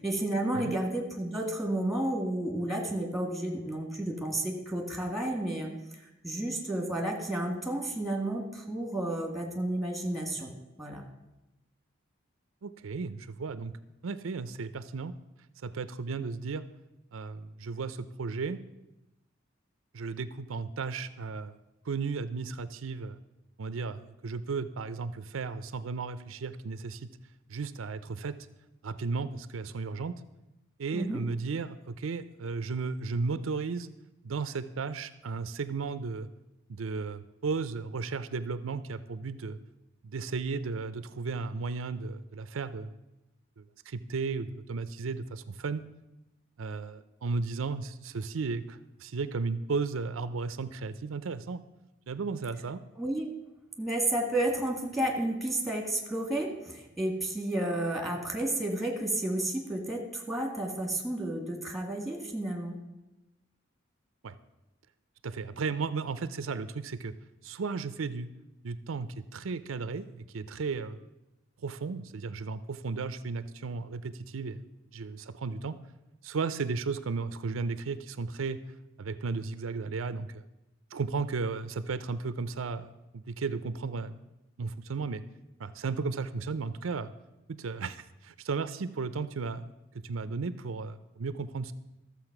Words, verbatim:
Mais finalement, les garder pour d'autres moments où où là, tu n'es pas obligé non plus de penser qu'au travail, mais, heu, juste, heu, voilà, qu'il y a un temps finalement pour, heu, bah, ton imagination. Voilà. OK, je vois. Donc, en effet, hein, c'est pertinent. Ça peut être bien de se dire, heu: «Je vois ce projet, je le découpe en tâches, heu, connues, administratives, on va dire, que je peux, par exemple, faire sans vraiment réfléchir, qui nécessitent juste à être faites rapidement parce qu'elles sont urgentes» et Mmh mh. me dire: «OK, heu, je me je m'autorise dans cette tâche un segment de de pause recherche-développement qui a pour but de d'essayer de de trouver un moyen de de la faire, de de scripter ou de l'automatiser de façon fun», heu, en me disant: «Ce ceci est considéré comme une pause, heu, arborescente créative». Intéressant, j'avais pas pensé à ça. Oui, mais ça peut être en tout cas une piste à explorer et puis, heu, après c'est vrai que c'est aussi peut-être toi, ta façon de de travailler finalement. Ouais, tout à fait. Après moi moi en fait, c'est ça le truc, c'est que soit je fais du du temps qui est très cadré et qui est très, heu, profond, c'est-à-dire je vais en profondeur, je fais une action répétitive et je ça prend du temps. Soit c'est des choses comme, heu, ce que je viens de décrire qui sont très avec plein de zigzags, d'aléas donc, heu, je comprends que, heu, ça peut être un peu comme ça, compliqué de comprendre, heu, mon fonctionnement mais voilà, c'est un peu comme ça que je fonctionne mais en tout cas, écoute, heu, je te remercie pour le temps que tu m'as que tu m'as donné pour, heu, mieux comprendre ce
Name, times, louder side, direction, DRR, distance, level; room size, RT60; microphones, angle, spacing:
voice 1, 0.0-10.5 10.8-11.0 30.9-31.2 53.0-53.3 53.8-62.8, right 1 dB, ahead, 3 dB, 1.9 m, -31 dB
voice 2, 12.6-13.7 14.0-15.1 15.6-16.6 17.1-18.6 19.9-21.6 21.8-23.2 23.6-27.1 27.5-28.3 28.8-30.1 30.8-33.9 34.2-36.3 36.7-39.6 40.0-42.9 43.6-45.8 46.6-51.6 52.1-52.8 64.2-64.4 65.2-67.1 67.4-68.3 68.6-71.0 71.6-74.6 74.9-75.8 76.2-78.6 79.0-80.4 80.9-84.2 84.6-85.2 85.6-87.1 87.6-91.7, right 4 dB, 85° right, 13 dB, 0.5 m, -34 dB
13.0 x 7.1 x 5.9 m, 0.96 s
head